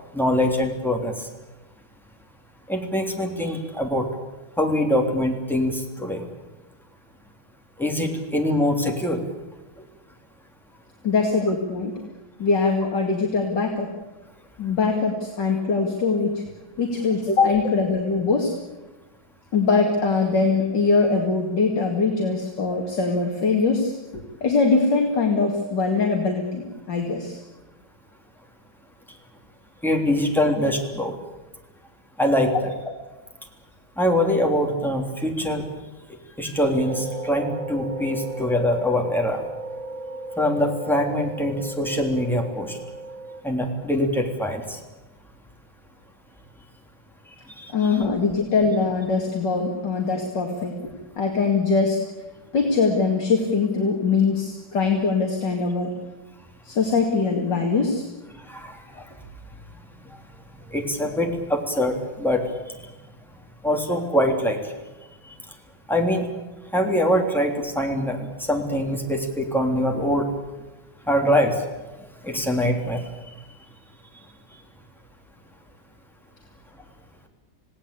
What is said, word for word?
knowledge, and progress. It makes me think about how we document things today. Is it any more secure? That's a good point. We have a digital backup, backups and cloud storage, which feels incredibly robust. But uh, then hear about data breaches or server failures. It's a different kind of vulnerability, I guess. A digital dashboard. I like that. I worry about the future historians trying to piece together our era from the fragmented social media posts and deleted files. Uh, digital uh, dust bowl, uh, that's perfect. I can just picture them shifting through memes, trying to understand our societal values. It's a bit absurd, but also quite likely. I mean, have you ever tried to find uh, something specific on your old hard drives? It's a nightmare.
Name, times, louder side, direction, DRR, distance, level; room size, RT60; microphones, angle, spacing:
voice 1, 0.1-1.1 2.7-4.0 4.6-6.2 7.8-9.2 29.8-31.1 32.2-32.7 34.0-35.6 36.4-39.4 40.4-42.8 43.4-44.8 47.6-48.1 58.5-58.7 60.7-62.4 63.6-64.6 65.9-66.2 66.7-70.3 71.1-71.5 72.2-73.0, left 1 dB, ahead, 1 dB, 3.2 m, -23 dB
voice 2, 11.0-11.9 12.4-13.9 14.6-16.3 16.8-18.5 19.5-23.9 24.4-27.4 32.5-32.6 47.7-52.0 52.5-55.9 56.7-58.0 59.0-59.1, left 4 dB, 65° left, 1 dB, 3.0 m, -22 dB
sound 1, 36.8-43.4, right 2 dB, 40° right, 2.1 m, -35 dB
28.0 x 18.0 x 8.5 m, 1.1 s
omnidirectional pair, 2.1 m